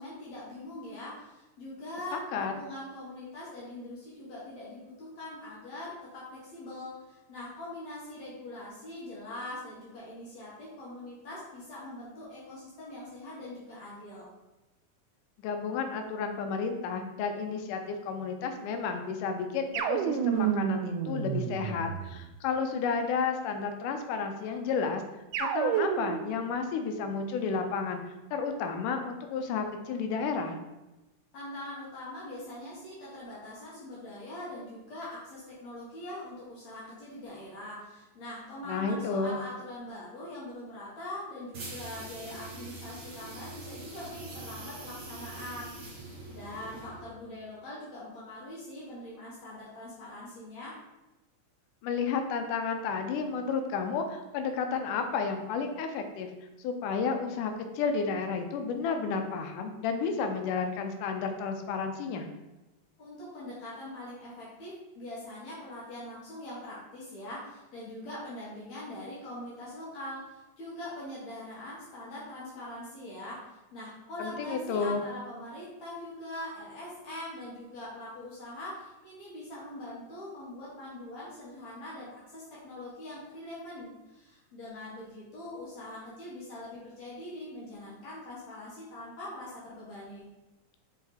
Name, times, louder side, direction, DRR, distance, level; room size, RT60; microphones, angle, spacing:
voice 1, 0.0-14.3 31.3-50.8 63.0-90.3, left 1 dB, 65° left, -7 dB, 2.5 m, -42 dB
voice 2, 2.1-2.5 15.4-25.0 25.4-28.0 28.3-30.6 38.7-39.4 51.8-56.3 56.6-62.3 74.2-75.1, left 5 dB, 85° left, 5 dB, 2.2 m, -32 dB
sound 1, 19.7-22.2 25.3-26.4, right 8 dB, 80° right, 2.0 m, -30 dB
sound 2, 41.5-47.2, right 2 dB, 65° right, 0.8 m, -43 dB
7.2 x 3.6 x 3.9 m, 1.0 s
omnidirectional pair, 3.6 m